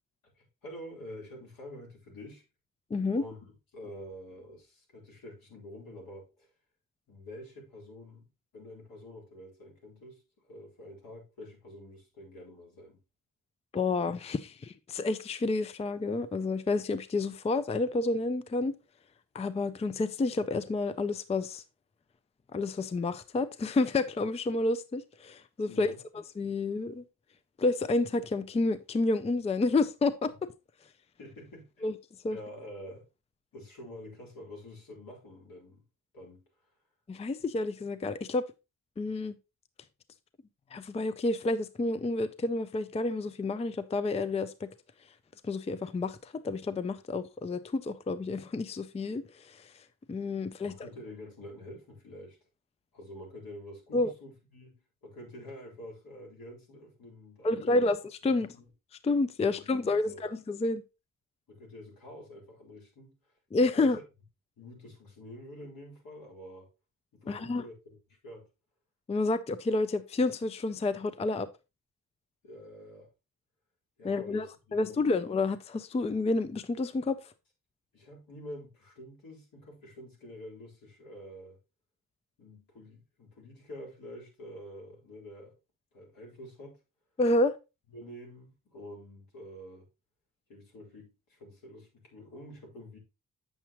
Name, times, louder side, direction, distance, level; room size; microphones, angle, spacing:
voice 1, 0.3-2.4 3.1-3.4 3.7-6.5 7.1-8.2 8.5-13.0 25.7-26.0 31.2-31.9 32.3-33.1 33.5-35.8 36.1-36.4 50.3-52.4 52.9-57.8 58.3-58.7 59.4-60.2 61.5-63.2 63.8-64.0 64.6-66.7 67.1-68.5 72.4-73.1 74.0-75.1 77.9-81.6 82.4-85.5 85.9-86.8 87.9-89.9 90.5-93.0, left 1 dB, 80° left, 4.2 m, -47 dB
voice 2, 2.9-3.2 13.7-18.7 19.3-21.6 22.5-25.9 26.4-27.0 27.6-30.5 31.8-31.9 32.2-32.4 37.1-38.4 39.0-39.3 40.7-44.7 45.4-49.7 50.1-50.7 53.9-54.1 57.4-58.0 58.2-58.5 59.0-60.8 63.5-64.0 67.3-67.6 69.1-71.5 74.0-74.5 74.7-77.2 87.2-87.6, left 3 dB, 20° left, 0.4 m, -29 dB
8.3 x 7.2 x 2.9 m
cardioid pair, 120°, 34 cm